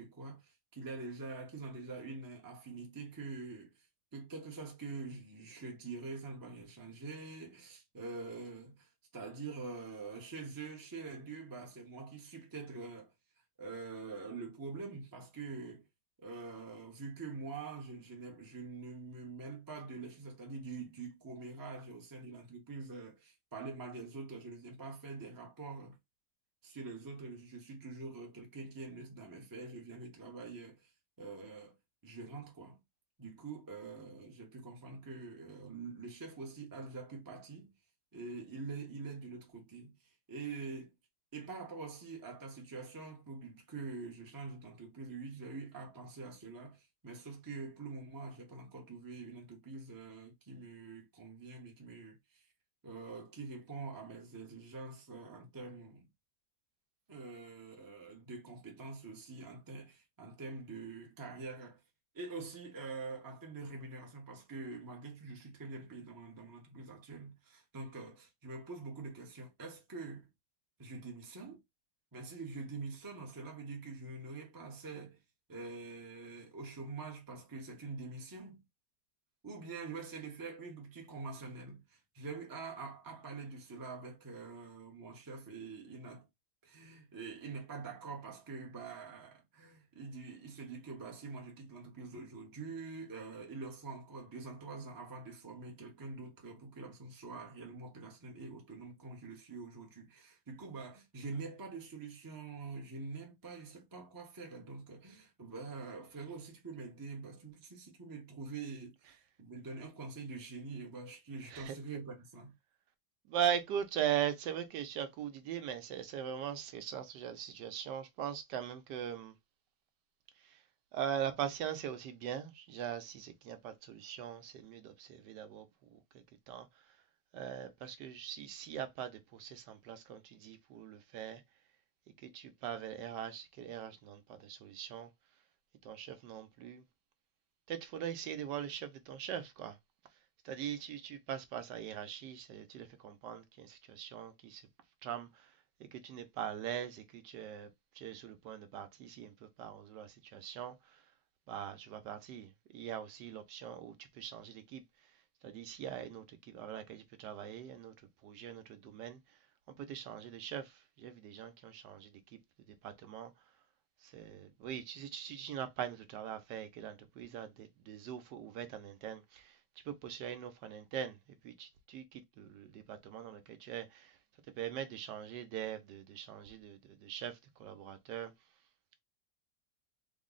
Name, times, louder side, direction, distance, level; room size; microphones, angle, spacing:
voice 1, 0.0-3.9 4.1-13.1 13.6-15.8 16.2-26.0 26.6-30.9 31.2-31.7 32.0-32.8 33.2-37.7 38.1-40.9 41.3-52.4 52.8-56.1 57.1-61.8 62.1-70.2 70.8-71.6 72.1-75.2 75.5-78.6 79.4-86.3 86.6-112.5, right 4 dB, 20° right, 0.6 m, -45 dB
voice 2, 113.3-119.4 120.4-120.6 120.9-126.0 126.5-126.7 127.3-131.4 132.2-135.1 135.8-136.8 137.7-139.8 140.4-144.7 145.0-145.5 145.8-151.0 151.5-154.8 155.4-157.9 158.2-159.2 159.7-162.2 162.7-163.3 164.0-169.6 169.8-171.2 171.4-174.2 174.6-178.3, right 9 dB, 90° right, 1.3 m, -41 dB
3.7 x 2.0 x 3.7 m
omnidirectional pair, 1.8 m